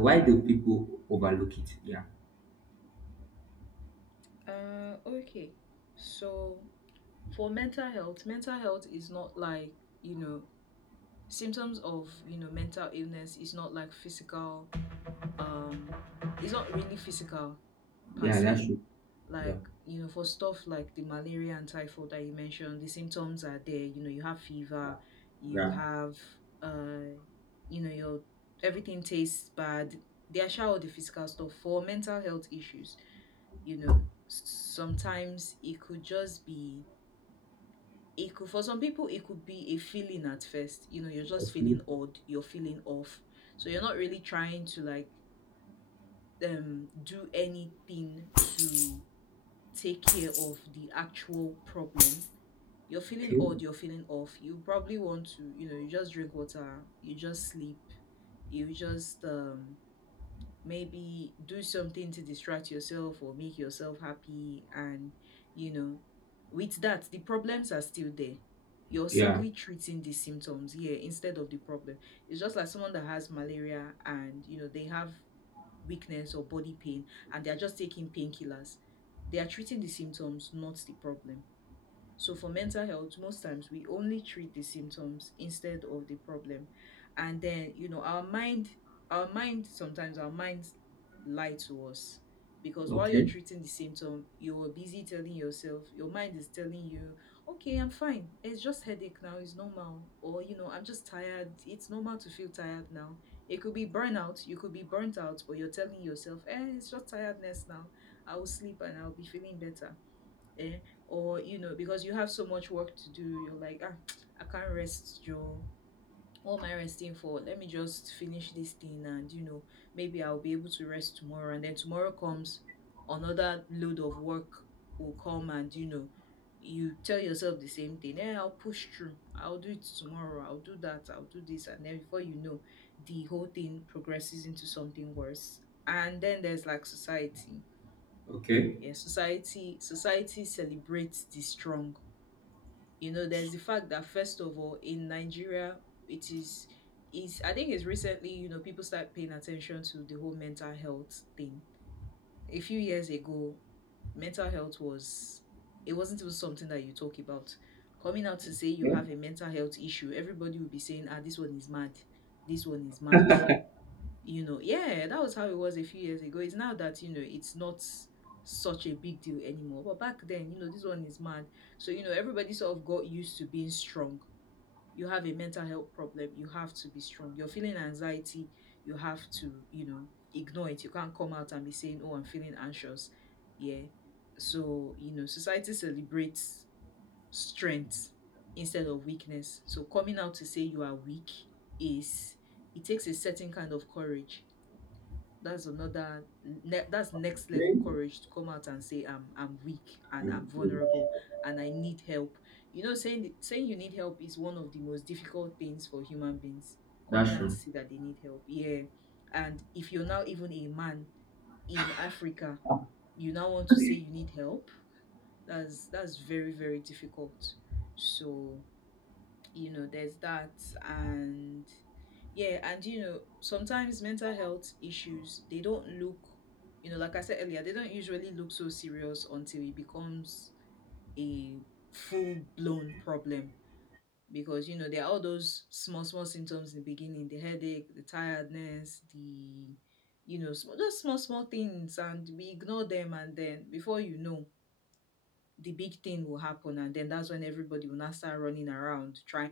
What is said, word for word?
Why do people overlook it? Yeah. Uh, okay. So for mental health, mental health is not like, you know, symptoms of, you know, mental illness is not like physical, um, it's not really physical per Yeah, that's se. true. Yeah. Like, you know, for stuff like the malaria and typhoid that you mentioned, the symptoms are there. You know, you have fever, you Yeah. have, uh, you know, your everything tastes bad. They are sure all the physical stuff. For mental health issues, you know, s- sometimes it could just be it could for some people it could be a feeling at first. You know, you're just Okay. feeling odd, you're feeling off. So you're not really trying to like um do anything to take care of the actual problem. You're feeling Okay. odd, you're feeling off. You probably want to, you know, you just drink water, you just sleep, you just um maybe do something to distract yourself or make yourself happy. And you know, with that the problems are still there. You're Yeah. simply treating the symptoms here instead of the problem. It's just like someone that has malaria and you know they have weakness or body pain and they're just taking painkillers. They are treating the symptoms, not the problem. So for mental health, most times we only treat the symptoms instead of the problem. And then, you know, our mind, our mind, sometimes our minds lie to us. Because while you're Okay. treating the symptom, you're busy telling yourself, your mind is telling you, okay, I'm fine. It's just headache now, it's normal. Or, you know, I'm just tired. It's normal to feel tired now. It could be burnout, you could be burnt out, but you're telling yourself, eh, it's just tiredness now. I will sleep and I'll be feeling better. Eh? Or you know, because you have so much work to do, you're like, ah, I can't rest, Joe. What am I resting for? Let me just finish this thing and you know, maybe I'll be able to rest tomorrow. And then tomorrow comes, another load of work will come, and you know, you tell yourself the same thing. Eh, I'll push through. I'll do it tomorrow. I'll do that. I'll do this. And then before you know, the whole thing progresses into something worse. And then there's like society. Okay. Yeah, society society celebrates the strong. You know, there's the fact that first of all, in Nigeria, it is is I think it's recently, you know, people start paying attention to the whole mental health thing. A few years ago, mental health was it wasn't even something that you talk about. Coming out to say you have a mental health issue, everybody will be saying, ah, this one is mad. This one is mad. You know, yeah, that was how it was a few years ago. It's now that, you know, it's not such a big deal anymore. But back then, you know, this one is mad. So, you know, everybody sort of got used to being strong. You have a mental health problem, you have to be strong. You're feeling anxiety, you have to, you know, ignore it. You can't come out and be saying, oh, I'm feeling anxious. Yeah. So, you know, society celebrates strength instead of weakness. So coming out to say you are weak is it takes a certain kind of courage. That's another ne- that's next level Okay. courage to come out and say I'm I'm weak and I'm vulnerable and I need help. You know, saying saying you need help is one of the most difficult things for human beings. Coming That's out to true. say that they need help. Yeah. And if you're now even a man in Africa, you now want to say you need help, that's that's very, very difficult. So you know there's that. And yeah, and you know sometimes mental health issues, they don't look, you know like I said earlier, they don't usually look so serious until it becomes a full blown problem. Because you know there are all those small small symptoms in the beginning, the headache, the tiredness, the you know sm- those small small things, and we ignore them, and then before you know, the big thing will happen, and then that's when everybody will now start running around trying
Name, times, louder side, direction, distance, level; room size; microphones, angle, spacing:
voice 1, 0.0-2.1 18.1-18.8 19.4-19.6 24.8-24.9 25.5-25.8 33.9-34.0 41.4-41.8 53.3-53.5 69.1-69.4 92.9-93.3 113.3-113.5 138.3-138.8 158.8-159.0 163.1-163.6 197.5-197.8 200.2-201.8 207.1-207.5 211.7-212.1 212.6-212.8 213.7-214.0, right 4 dB, 40° right, 1.5 m, -27 dB
voice 2, 4.5-5.5 6.0-6.7 7.3-9.7 10.0-10.4 11.3-14.7 15.4-16.0 16.4-17.6 18.2-18.7 19.3-27.2 27.7-28.2 28.6-30.0 30.3-33.3 33.6-34.0 34.3-36.8 38.2-45.1 46.4-49.0 49.7-52.2 52.9-57.7 58.5-59.8 60.6-66.0 66.5-68.4 68.9-75.2 75.8-78.8 79.3-81.4 82.2-90.7 91.2-92.2 92.6-103.2 103.5-109.9 110.6-110.8 111.1-114.2 114.5-115.7 116.4-122.6 123.1-124.6 125.0-126.1 126.6-135.6 135.9-137.6 138.8-141.9 143.0-145.8 146.1-146.8 147.1-151.6 152.5-153.6 154.1-155.4 155.9-162.0 162.5-163.2 164.2-168.1 168.5-174.2 175.0-180.1 180.3-183.3 183.6-183.9 184.4-186.6 187.3-188.1 188.6-191.4 191.8-192.3 192.8-194.4 195.4-206.6 207.1-208.9 209.3-211.1 211.7-212.6 213.2-214.8 215.5-217.6 218.0-218.6 219.5-221.8 222.1-226.3 226.8-230.5 231.2-231.6 231.9-233.5 234.3-239.8 240.3-244.4 245.6-249.5, left 6 dB, 45° left, 0.9 m, -38 dB
sound 1, 12.1-12.7 14.7-17.4, left 1 dB, 5° right, 1.6 m, -42 dB
Punched Glass, 48.3-48.9 50.0-50.6 51.3-51.4 52.0-52.3, left 16 dB, 80° left, 0.5 m, -27 dB
3.4 x 3.3 x 2.6 m
cardioid pair, 105°, 30 cm